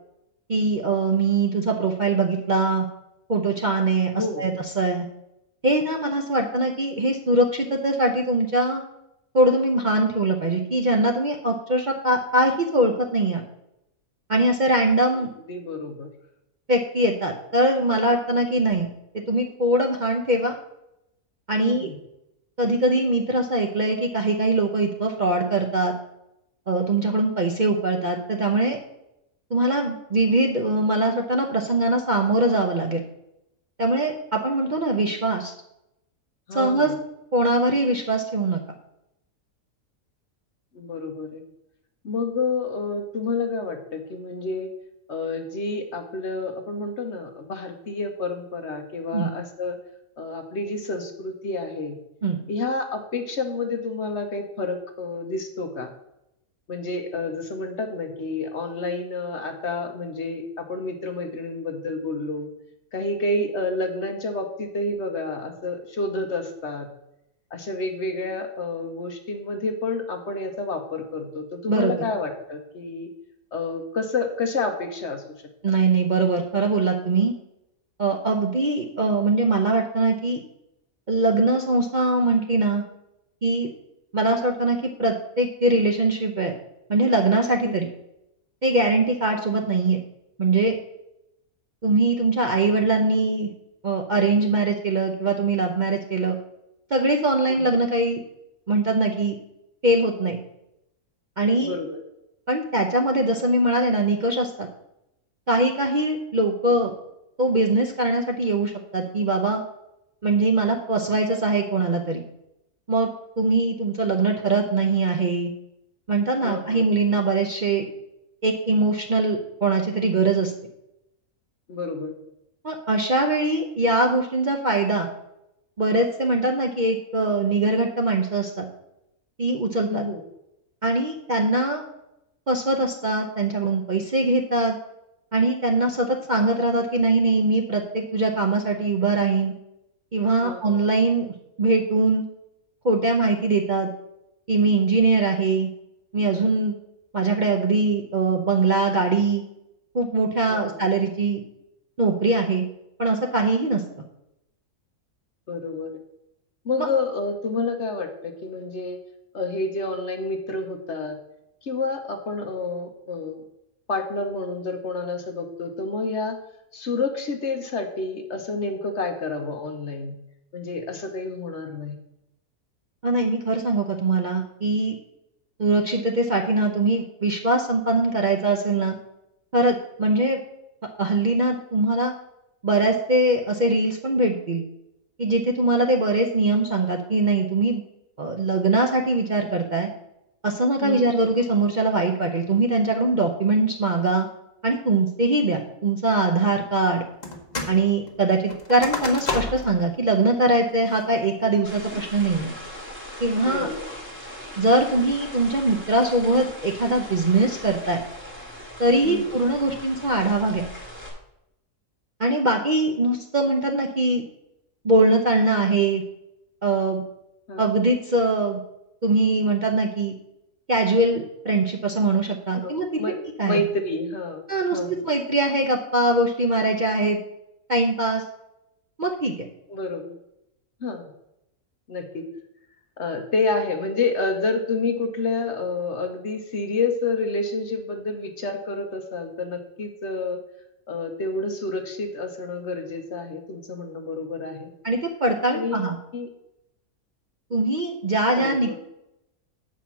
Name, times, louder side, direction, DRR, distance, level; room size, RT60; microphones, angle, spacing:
voice 1, 0.5-2.9 3.3-5.1 5.6-8.8 9.3-13.4 14.3-15.3 16.7-18.9 19.3-20.6 21.5-21.9 22.6-25.9 26.7-28.8 29.5-33.0 33.8-35.5 36.5-36.9 37.3-38.6 49.1-49.3 52.2-52.4 71.7-72.1 75.6-77.3 78.0-80.4 81.1-82.8 83.4-83.7 84.1-86.5 86.9-87.9 88.6-90.0 90.4-90.8 91.8-93.5 93.8-96.4 96.9-98.2 98.7-99.4 99.8-100.4 101.4-101.8 102.5-104.7 105.5-106.9 107.4-109.6 110.2-112.2 112.9-113.1 113.4-115.5 116.1-117.9 118.4-120.5 122.6-125.1 125.8-128.6 129.4-130.0 130.8-131.8 132.5-134.7 135.3-139.5 140.1-141.3 141.6-142.2 142.8-143.9 144.5-145.7 146.1-146.7 147.1-149.4 149.9-151.4 152.0-152.6 153.0-153.8 156.8-156.9 173.0-175.0 175.6-179.0 179.5-180.4 181.0-182.1 182.6-184.6 185.2-187.8 188.2-189.9 190.4-194.3 194.6-197.0 197.7-202.5 203.2-203.7 204.6-208.0 208.8-210.6 212.2-214.2 214.8-216.0 216.6-217.0 217.6-218.6 219.0-220.1 220.7-222.8 223.4-223.6 224.5-224.8 225.1-227.2 227.7-228.2 229.0-229.3 244.8-246.0 247.5-248.8, right 2 dB, 40° right, 1 dB, 0.7 m, -22 dB
voice 2, 4.1-4.4 15.2-16.1 21.6-22.0 36.5-36.9 40.7-41.4 42.0-44.7 45.1-49.8 50.2-52.0 52.5-55.9 56.7-62.5 62.9-66.9 67.5-73.1 73.5-75.2 87.6-87.8 89.3-89.4 97.5-97.7 101.6-102.0 116.4-116.9 121.7-122.1 129.9-130.2 140.4-140.9 150.5-150.8 155.5-156.0 156.6-159.0 159.3-161.2 161.6-163.4 163.9-166.4 166.7-170.2 170.5-172.0 190.8-191.1 203.4-203.9 209.0-209.3 217.5-217.6 222.5-223.2 223.4-224.4 224.7-225.1 229.7-230.2 230.8-231.1 231.9-232.3 233.0-240.4 240.9-244.7 245.5-245.9 246.1-246.3 248.3-248.8, left 3 dB, 55° left, 5 dB, 1.1 m, -29 dB
sound 1, 197.2-197.8 198.1-199.8 200.2-200.3 200.8-201.2 201.7-202.1, left 3 dB, 30° left, 1.2 m, -30 dB
sound 2, 201.6-211.1, equal, 10° right, 2.0 m, -40 dB
7.4 x 5.0 x 7.0 m, 0.83 s
omnidirectional pair, 1.6 m